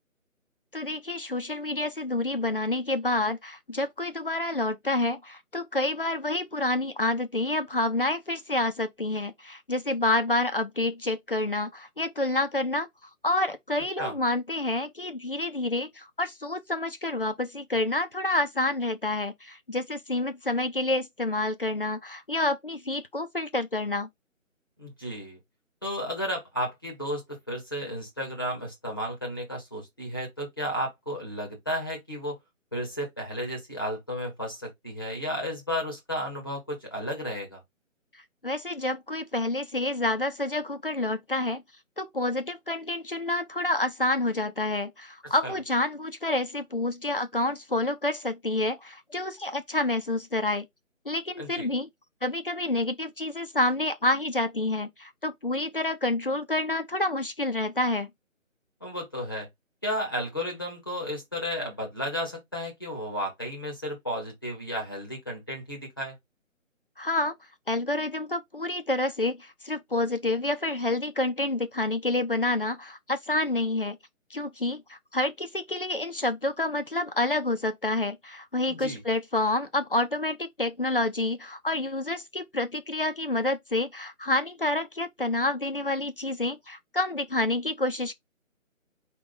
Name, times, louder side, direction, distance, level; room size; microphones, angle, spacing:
voice 1, 0.7-12.9 13.2-24.1 38.4-41.6 42.0-50.7 51.1-51.9 52.2-58.1 67.0-67.3 67.7-74.0 74.3-88.1, left 2 dB, 45° left, 0.5 m, -28 dB
voice 2, 24.8-25.4 25.8-27.2 27.5-32.4 32.7-37.6 45.4-45.5 51.4-51.7 58.8-59.5 59.8-66.2 78.7-79.0, equal, 15° left, 0.9 m, -33 dB
4.9 x 2.4 x 3.9 m
hypercardioid pair, 175°, 40 cm